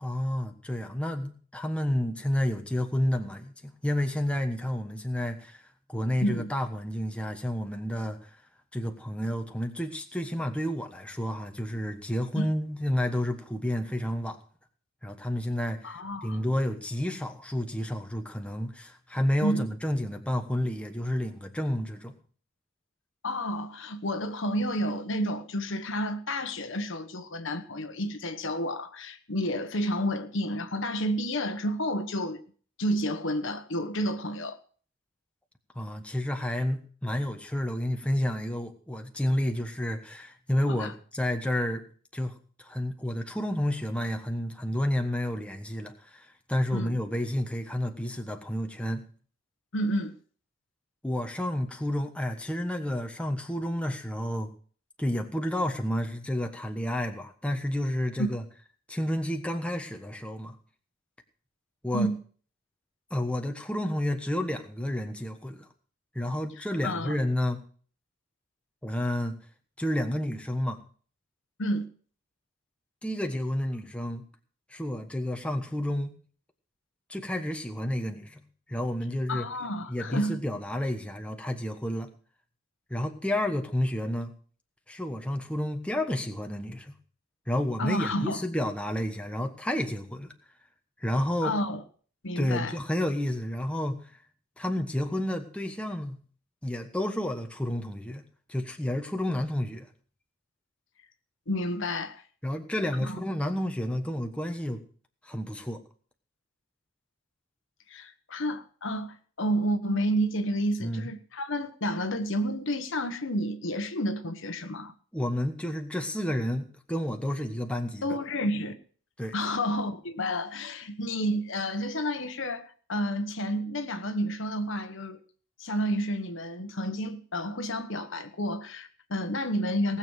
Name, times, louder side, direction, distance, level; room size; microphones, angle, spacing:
voice 1, 0.0-5.6 5.9-8.4 8.7-14.4 15.0-22.1 35.7-41.8 42.1-49.0 51.0-54.5 55.0-58.4 58.9-60.6 61.8-62.1 63.1-65.7 66.1-67.6 68.8-69.4 69.8-70.8 73.0-74.2 74.7-76.2 77.1-78.4 78.7-79.5 79.9-82.1 82.9-84.3 84.9-86.9 87.5-90.3 91.0-91.5 92.4-94.2 94.6-96.2 96.6-98.2 98.5-99.9 102.4-104.8 105.2-105.8 110.8-111.1 115.1-118.2 119.2-119.3, left 1 dB, 5° left, 1.3 m, -30 dB
voice 2, 15.8-16.4 19.4-19.7 23.2-32.4 32.8-34.6 40.7-40.9 46.7-46.9 49.7-50.2 58.2-58.3 61.9-62.2 66.8-67.2 71.6-71.9 79.3-80.4 87.8-88.4 91.4-91.8 92.2-92.8 101.5-102.2 103.0-103.2 107.9-114.9 118.0-118.7 119.3-125.2 125.6-130.0, equal, 65° left, 1.3 m, -30 dB
18.5 x 7.2 x 6.4 m
head